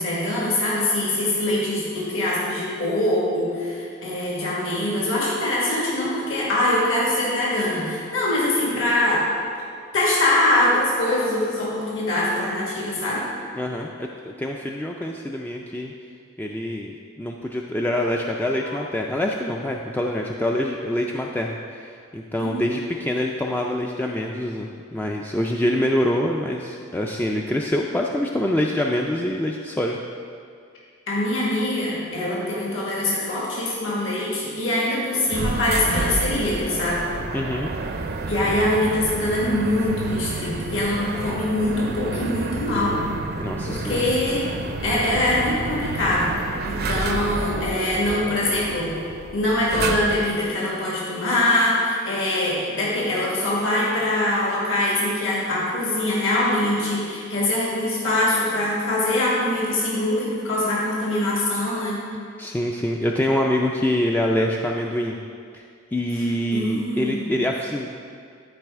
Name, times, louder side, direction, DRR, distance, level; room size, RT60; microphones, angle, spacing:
voice 1, 0.0-9.3 9.9-13.2 18.6-18.8 22.4-22.7 31.1-37.1 38.3-43.0 43.6-44.5 44.8-46.3 46.6-49.0 49.3-62.0 66.5-67.3, left 1 dB, 65° left, -6 dB, 1.8 m, -23 dB
voice 2, 13.5-15.9 16.4-30.0 37.3-37.7 43.4-44.1 62.4-65.2 65.5-65.7 65.9-67.9, left 1 dB, 10° left, 0 dB, 0.3 m, -25 dB
sound 1, 35.3-50.5, right 3 dB, 50° right, 0.5 m, -30 dB
12.5 x 4.9 x 3.5 m, 2.3 s
head